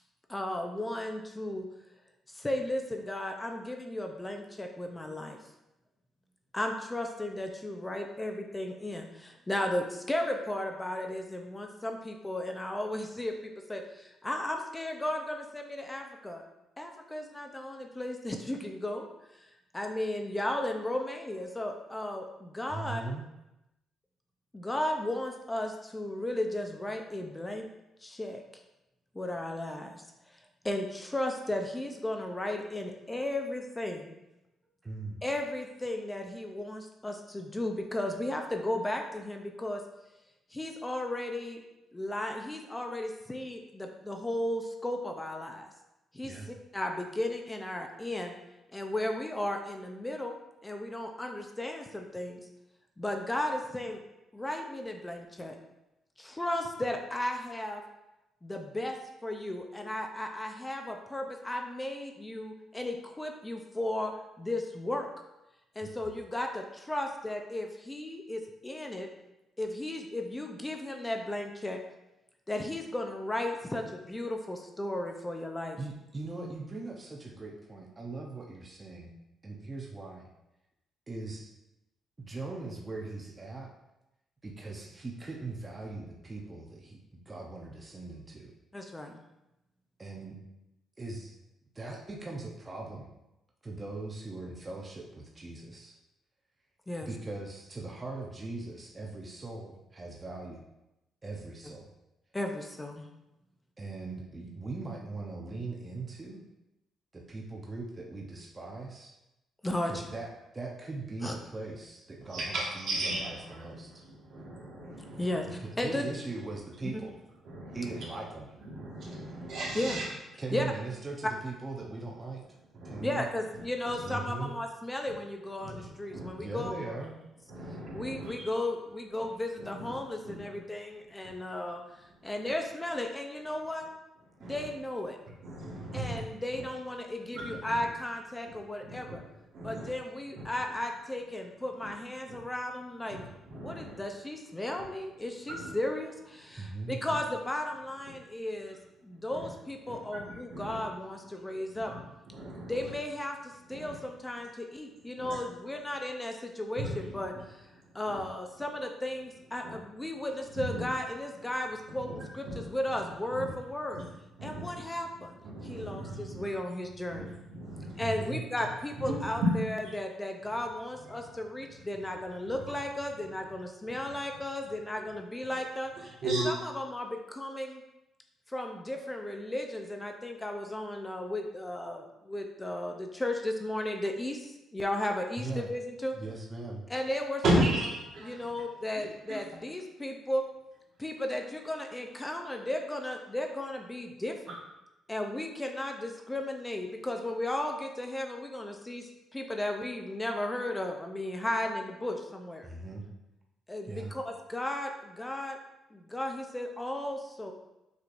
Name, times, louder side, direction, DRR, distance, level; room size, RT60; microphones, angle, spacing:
voice 1, 0.3-1.7 2.3-5.4 6.5-16.4 16.8-19.1 19.7-23.0 24.5-27.7 28.0-28.4 29.1-30.0 30.6-34.2 35.2-39.8 40.5-41.6 41.9-45.7 46.1-48.3 48.7-50.3 50.6-52.4 53.0-54.0 54.3-55.6 56.2-57.8 58.4-59.0 59.2-64.1 64.4-65.1 65.8-69.1 69.6-71.8 72.5-75.8 88.7-89.1 96.9-97.1 102.3-103.1 109.6-110.1 111.2-111.3 115.2-116.0 119.7-120.0 120.5-120.6 123.0-126.7 127.9-131.8 132.2-133.9 134.4-135.2 135.9-139.2 139.6-143.2 143.6-148.8 149.0-151.9 152.7-157.3 157.9-164.0 164.4-165.4 165.6-167.3 168.0-169.4 169.7-177.8 178.5-186.2 186.9-187.4 188.2-190.4 191.0-194.5 195.1-202.7 203.7-205.6 205.9-207.5, left 1 dB, 15° left, 3 dB, 0.6 m, -35 dB
voice 2, 22.7-23.2 34.8-35.2 46.2-46.5 65.8-66.1 75.8-79.1 79.4-80.3 81.1-81.5 82.2-83.7 84.4-88.5 90.0-90.4 91.0-91.4 91.7-93.1 93.6-96.0 97.0-100.6 101.2-101.9 103.8-106.4 107.1-109.2 109.9-114.0 115.6-117.2 117.7-118.5 120.4-122.4 122.8-123.3 124.0-124.6 126.1-127.1 146.6-147.0 168.0-168.5 185.4-185.7 186.1-186.9 202.6-203.0 203.8-204.1, right 3 dB, 25° right, -2 dB, 0.7 m, -40 dB
voice 3, 112.2-113.8 114.1-115.5 117.4-118.1 118.6-120.1 120.5-120.6 122.7-123.1 123.8-124.0 125.6-126.3 126.6-126.7 127.5-128.5 129.6-129.9 130.2-130.4 131.2-131.4 134.4-134.7 135.4-136.2 136.5-136.6 137.3-137.9 138.8-139.2 139.5-139.9 140.3-140.5 142.3-142.4 143.1-143.9 145.5-145.7 147.1-147.2 148.1-148.2 149.3-149.5 149.9-150.9 151.7-152.9 153.7-154.0 155.2-155.4 156.8-157.2 158.1-158.2 159.6-159.7 160.5-160.9 162.0-162.7 163.3-163.5 163.9-164.1 164.4-164.7 165.4-166.5 167.0-168.2 169.0-169.5 169.8-169.9 171.1-171.2 172.1-172.2 172.6-172.7 174.0-174.4 176.0-176.5 187.4-188.6 188.9-189.4, right 1 dB, 75° right, -4 dB, 1.5 m, -36 dB
6.3 x 3.2 x 2.6 m, 0.93 s
cardioid pair, 90°, 0 cm